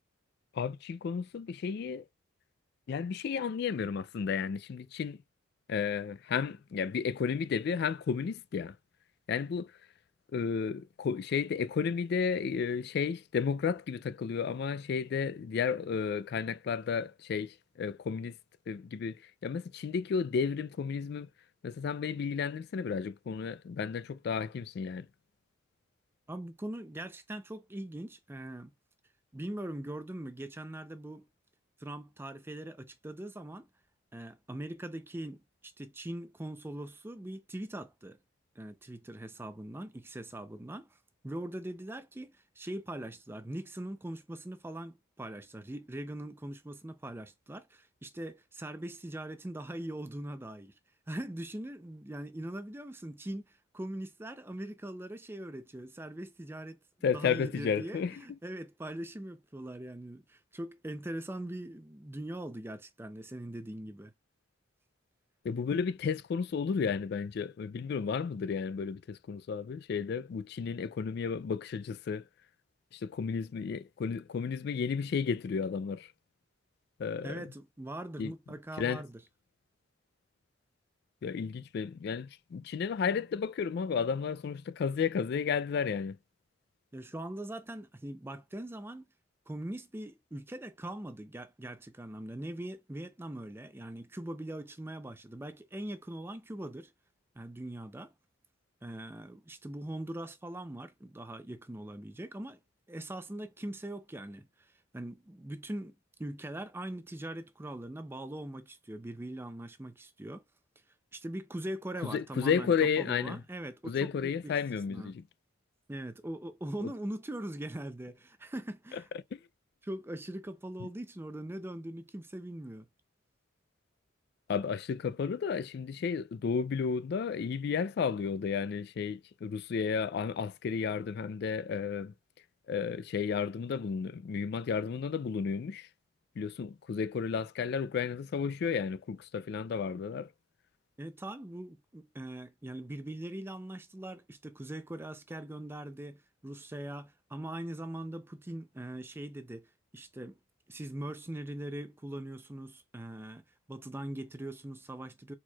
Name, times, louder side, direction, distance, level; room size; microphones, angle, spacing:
voice 1, 0.5-2.0 2.9-5.2 5.7-8.8 9.3-9.7 10.3-18.4 18.7-21.3 21.6-25.1 57.0-58.2 65.4-72.2 72.9-76.1 77.0-77.4 78.2-78.3 78.8-79.0 81.2-86.2 112.0-113.4 113.8-115.2 116.8-116.9 118.9-119.0 119.3-119.4 120.8-120.9 124.5-132.1 132.7-135.9 136.4-140.3, left 6 dB, 55° left, 0.3 m, -32 dB
voice 2, 26.3-28.7 29.3-31.2 31.8-33.7 34.1-38.2 38.6-41.0 41.2-50.8 51.1-64.1 77.2-79.2 86.9-89.1 89.5-96.9 97.4-98.1 98.8-102.6 102.9-110.4 111.1-114.6 114.9-115.1 115.9-119.1 119.8-122.9 141.0-150.4 150.7-155.3, right 1 dB, 10° right, 0.4 m, -41 dB
4.5 x 4.3 x 2.3 m
head